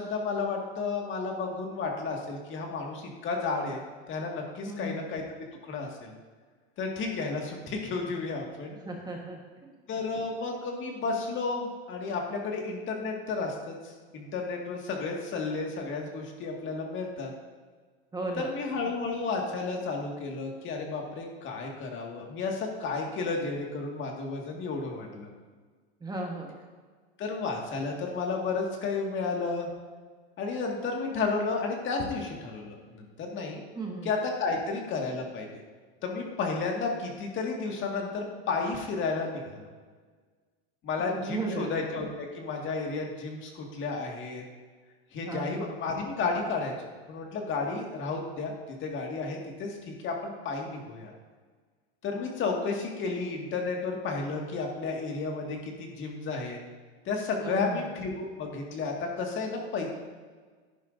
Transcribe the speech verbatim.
सुद्धा मला वाटतं मला बघून वाटलं असेल, की हा माणूस इतका जाड आहे, त्याला नक्कीच काही ना काहीतरी दुखणं असेल. तर ठीक आहे, ह्याला सुट्टी घेऊ देऊया आपण. तर अ, मग मी बसलो आणि आपल्याकडे इंटरनेट तर असतंच. इंटरनेटवर सगळेच सल्ले, सगळ्याच गोष्टी आपल्याला मिळतात. हो तर ना. मी हळू-हळू वाचायला चालू केलं, की अरे बापरे! काय करावं? मी असं काय केलं जेणेकरून माझं वजन एवढं वाढलं? हां, हां. तर वाचायला तर मला बरंच काही मिळालं आणि नंतर मी ठरवलं आणि त्याच दिवशी ठरवलं, नंतर नाही, हं, की हं. आता काहीतरी करायला पाहिजे. तर मी पहिल्यांदा कितीतरी दिवसानंतर पायी फिरायला निघालो. मला जिम बरं. शोधायच्या होत्या, की माझ्या एरियात जिम्स कुठल्या आहेत? हे हां, ज्याही हां. आधी मी गाडी काढायचो. पण म्हटलं गाडी राहू द्या, जिथे गाडी आहे तिथेच ठीक आहे, आपण पायी निघूया. तर मी चौकशी केली, इंटरनेटवर पाहिलं, की आपल्या एरियामध्ये किती जिम्स आहेत. त्या हं, सगळ्या मी हं. फिरून बघितल्या. आता कसं आहे ना, पै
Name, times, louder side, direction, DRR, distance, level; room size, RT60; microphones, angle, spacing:
voice 1, 0.0-5.2 5.6-6.1 6.8-8.8 9.9-17.3 18.4-25.3 27.2-29.7 30.4-33.6 34.0-35.6 36.0-39.7 40.8-44.4 45.1-48.5 48.8-51.1 52.0-56.6 57.1-59.9, left 4 dB, 35° left, 1 dB, 1.8 m, -32 dB
voice 2, 4.6-5.1 8.8-9.4 18.1-18.5 26.0-26.6 33.7-34.1 41.1-41.7 45.3-45.8 57.4-57.9, right 2 dB, 10° right, 0 dB, 1.2 m, -35 dB
11.0 x 10.5 x 2.6 m, 1.5 s
supercardioid pair, 130°, 33 cm